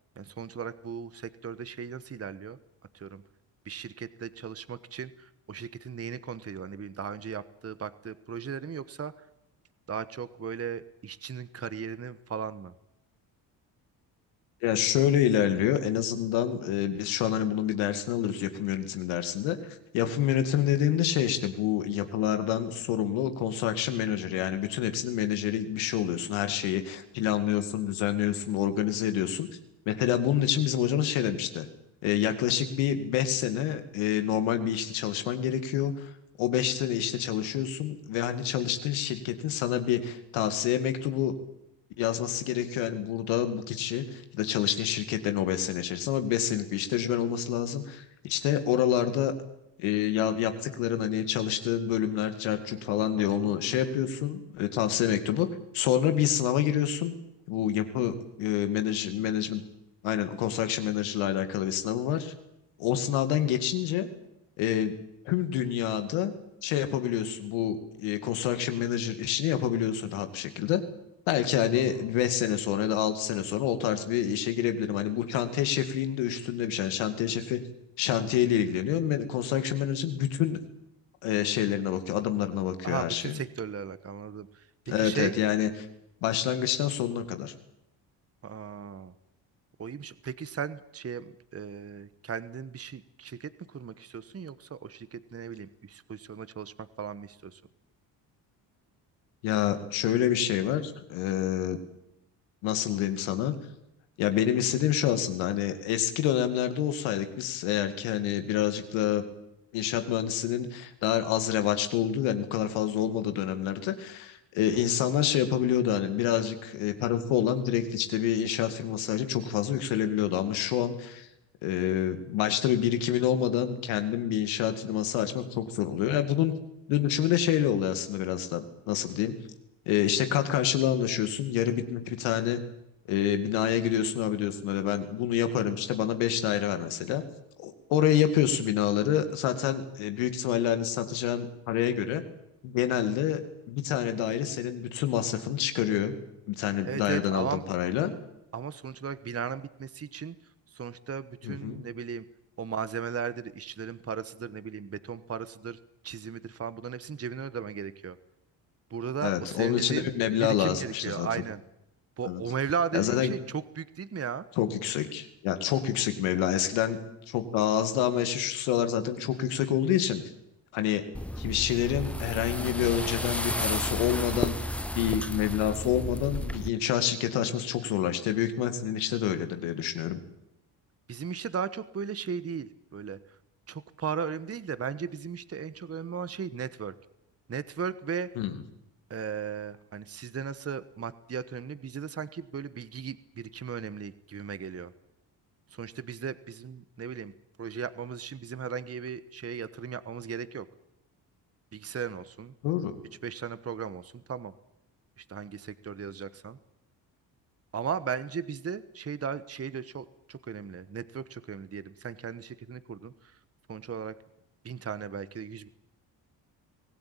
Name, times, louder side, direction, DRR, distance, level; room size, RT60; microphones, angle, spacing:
voice 1, 0.2-2.6 2.9-3.2 3.6-9.2 9.9-12.7 53.2-54.0 71.7-72.1 82.8-85.3 88.4-89.1 89.8-97.6 114.9-115.0 146.8-147.6 148.5-150.4 150.7-152.2 152.6-155.8 156.0-158.2 158.9-160.1 160.4-161.6 162.2-164.4 181.1-183.2 183.7-186.9 187.5-188.3 189.1-194.9 195.7-197.3 197.6-200.7 201.7-202.5 203.2-204.5 205.2-206.6 207.7-213.4 213.7-214.1 214.6-215.7, right 7 dB, 30° right, 15 dB, 1.2 m, -36 dB
voice 2, 14.6-29.5 29.9-31.7 32.0-36.1 36.4-41.3 42.0-49.3 49.8-57.1 57.5-59.6 60.0-62.3 62.8-64.1 64.6-65.0 65.3-66.3 66.6-70.8 71.3-77.6 78.0-80.6 81.2-83.4 84.9-85.7 86.2-87.5 99.4-101.8 102.6-103.5 104.2-109.2 109.7-121.3 121.6-126.5 126.9-129.3 129.9-132.6 133.1-137.2 137.6-142.2 142.6-143.4 143.7-146.1 146.5-148.1 151.4-151.8 159.2-161.3 162.3-162.4 162.9-163.3 164.6-170.2 170.7-171.0 171.4-174.7 175.0-180.2 188.4-188.5 202.6-202.9, left 11 dB, 85° left, 8 dB, 2.3 m, -27 dB
sound 1, 171.1-176.7, equal, 5° left, 0.8 m, -32 dB
24.5 x 17.5 x 9.0 m, 0.86 s
supercardioid pair, 65°, 46 cm